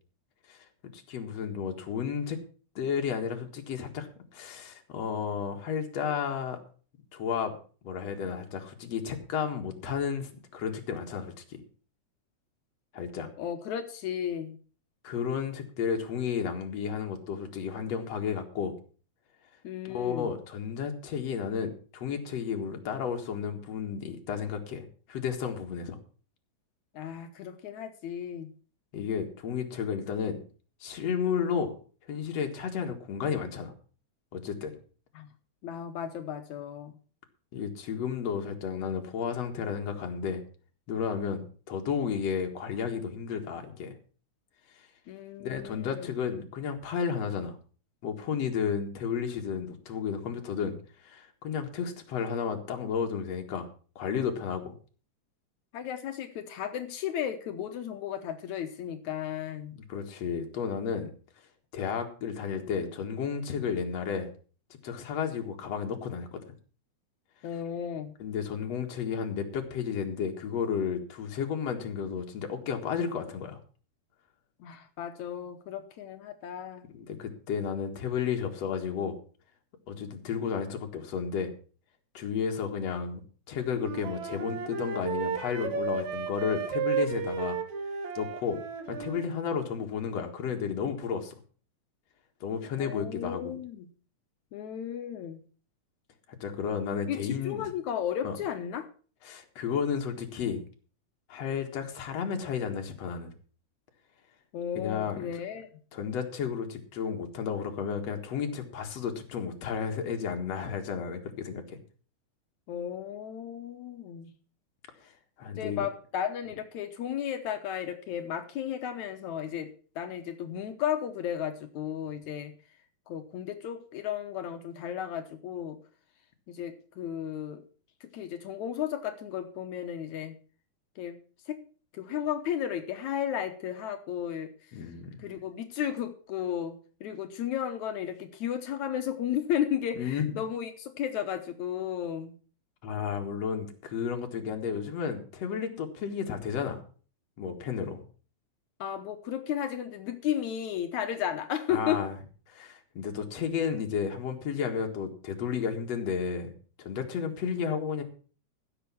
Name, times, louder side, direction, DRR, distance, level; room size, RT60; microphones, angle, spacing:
voice 1, 0.9-2.4 2.8-4.1 4.3-6.6 7.1-7.5 7.8-11.6 12.9-13.3 15.0-18.8 19.8-26.0 28.9-30.4 30.8-31.7 32.1-33.7 34.3-34.7 37.5-40.4 40.9-43.9 45.4-47.6 48.0-50.8 51.0-53.7 54.0-54.7 59.7-61.1 61.7-64.3 64.8-66.4 68.2-73.6 76.8-79.2 79.9-81.5 82.1-87.6 88.1-88.6 88.9-91.4 92.4-93.5 96.4-97.7 98.2-98.3 99.2-100.6 101.3-103.3 104.8-105.3 105.9-111.8 115.0-115.1 115.4-115.9 134.7-135.3 139.9-140.3 142.8-146.8 147.4-148.0 151.7-152.1 152.5-156.5 156.8-158.0, left 7 dB, 60° left, 3 dB, 2.8 m, -32 dB
voice 2, 13.4-14.6 19.6-20.3 26.9-28.5 35.2-35.3 35.6-37.0 45.1-46.1 55.7-59.8 67.4-68.2 74.6-76.9 92.8-93.9 94.5-95.4 97.1-98.9 104.5-105.7 112.7-114.3 115.6-122.5 123.1-125.8 126.5-127.6 128.0-130.4 131.0-131.2 131.5-131.6 131.9-134.5 135.2-142.3 148.8-152.1, left 9 dB, 75° left, 7 dB, 2.3 m, -34 dB
Wind instrument woodwind instrument, 83.7-89.3, right 6 dB, 70° right, 2.8 m, -33 dB
15.0 x 7.1 x 6.1 m, 0.41 s
omnidirectional pair, 3.5 m